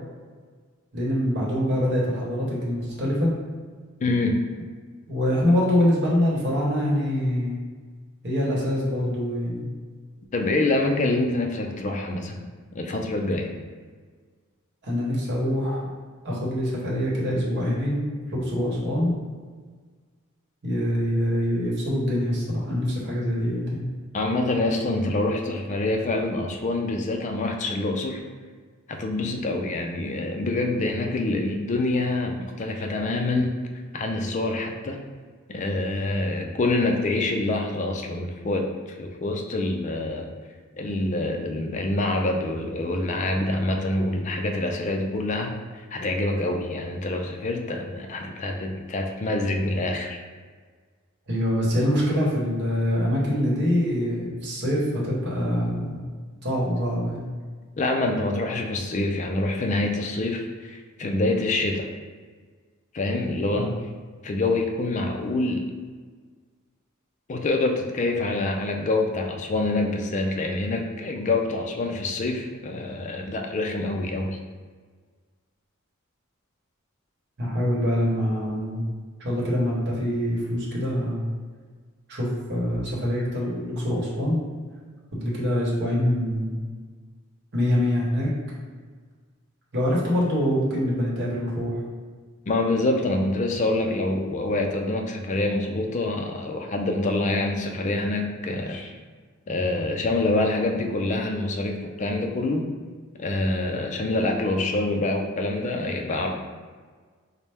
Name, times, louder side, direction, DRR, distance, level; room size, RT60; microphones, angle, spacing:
voice 1, 0.9-3.3 5.1-7.6 8.2-9.7 14.8-15.9 16.2-19.2 20.6-23.9 51.3-56.0 56.4-57.3 63.6-63.7 77.4-78.8 79.2-81.3 82.1-84.4 85.1-86.6 87.5-88.3 89.7-91.8, equal, 55° right, -5 dB, 1.0 m, -24 dB
voice 2, 4.0-4.4 10.3-12.4 12.7-13.5 24.1-28.2 28.9-33.5 33.9-35.0 35.5-38.7 39.0-40.3 40.8-50.2 57.8-61.9 62.9-63.7 64.2-65.7 67.3-74.4 92.5-99.0 99.5-102.6 103.2-106.3, left 2 dB, 35° left, 3 dB, 0.4 m, -26 dB
4.2 x 2.1 x 3.4 m, 1.5 s
head